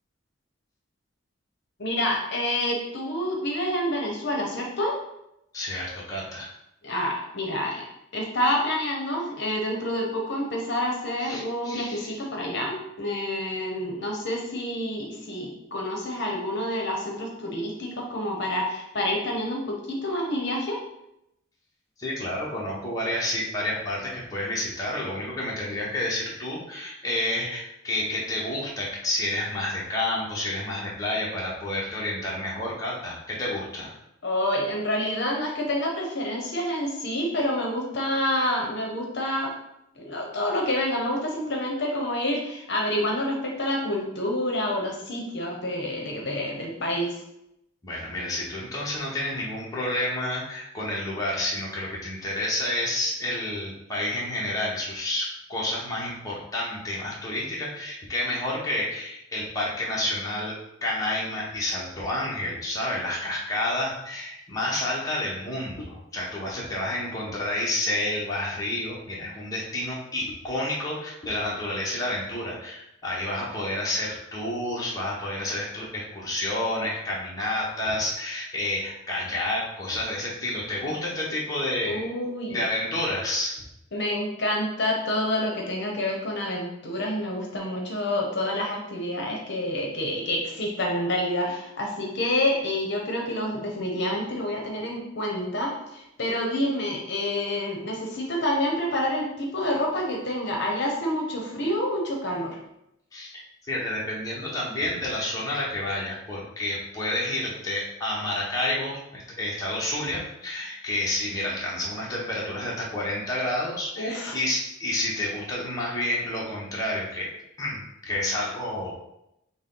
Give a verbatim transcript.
Mira, eh, tú vives en Venezuela, ¿cierto? Cierto, Cata. Ah, mira, eh, estaba planeando eh, dentro de poco empezar a hacer un viajecito para allá. Eh, no sé si, si conoces alguno de los centros turísticos como para, para ir planeando un poquito más mi viaje. Sí, claro, conozco varias, si- varias partes que puedes visitar. Lo único que me tendrías que decir tú es que, que te gusta, que si eres más de campo, si eres más de playa, para poderte orientar mejor, Cata. ¿Qué te gusta? Oh, en realidad no es que tenga preferencias en sí, pero me gusta, me gusta lo- todo lo que venga. Me gusta simplemente como ir averiguando respecto a la cultura o los sitios de, de- de- del país. Bueno, mira, si tú entonces no tienes ningún problema con el lugar, sino que lo que te interesa es el país en general, sus cosas más importantes y más turísticas, qué mejor que el Parque Nacional Canaima y Salto Ángel, ¿sabes? Las cascadas más altas del mundo. O sea, tú vas, a- te vas a encontrar ahí selvas, ríos. Mira, es un destino icónico de la naturaleza y la aventura. Ahí vas a poder hacer tours, vas a poder hacer estu- excursiones, caminatas, eh, kayak, cosas de ese estilo. ¿Te gusta este tipo de, de Uy, aventuras? me encanta todo lo que tenga que ver con aventuras y me gustan mucho todas las actividades que, que, que existan en realidad. Así que eh, yo creo que lo, definitivamente lo voy a tener en cuenta. Pero dime, eh, necesito también preparar el tipo de ropa que tenga. ¿Allá hace mucho frío o mucho calor? Fíjate, dependiendo también de la zona a la que vayas, porque puedes irte a Maracaibo, est- estado Zulia, que si, mira, alcanzan unas temperaturas de hasta cuarenta grados, Uf. y, s- y si te gusta más bien lo contrario, que, que es algo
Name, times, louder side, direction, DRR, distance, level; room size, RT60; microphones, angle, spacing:
voice 1, 1.8-5.0 6.8-7.8 8.1-20.8 34.2-39.5 40.0-47.2 81.8-82.6 83.9-102.6 114.0-114.4, left 1 dB, 55° left, 0 dB, 0.8 m, -28 dB
voice 2, 5.5-6.5 11.2-12.1 22.0-33.9 47.8-60.5 60.8-82.0 82.5-83.6 103.1-103.3 103.7-117.3 117.6-118.9, left 1 dB, 15° left, -5 dB, 0.9 m, -29 dB
6.2 x 2.1 x 3.7 m, 0.83 s
head